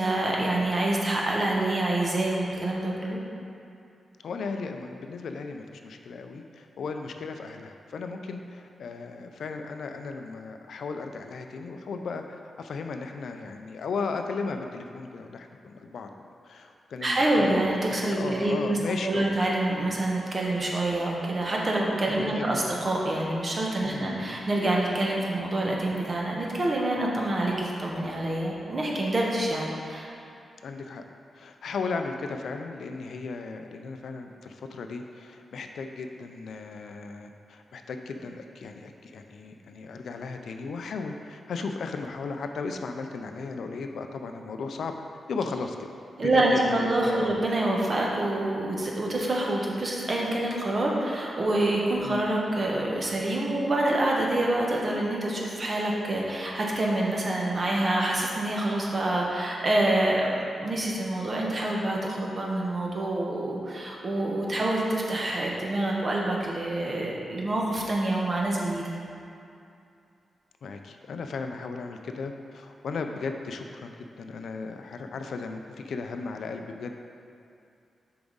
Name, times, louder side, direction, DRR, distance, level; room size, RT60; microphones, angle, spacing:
voice 1, 0.0-3.2 17.0-18.8 19.0-30.1 46.2-60.3 60.6-68.9, right 1 dB, 35° right, -2 dB, 1.0 m, -26 dB
voice 2, 4.2-16.1 16.4-17.7 18.0-19.3 22.1-22.7 23.9-24.3 30.6-31.0 31.3-44.9 45.3-45.9 46.2-47.3 52.0-52.2 70.6-76.9, left 4 dB, 75° left, 5 dB, 0.4 m, -36 dB
6.9 x 4.8 x 4.0 m, 2.5 s
wide cardioid pair, 115°, 0 cm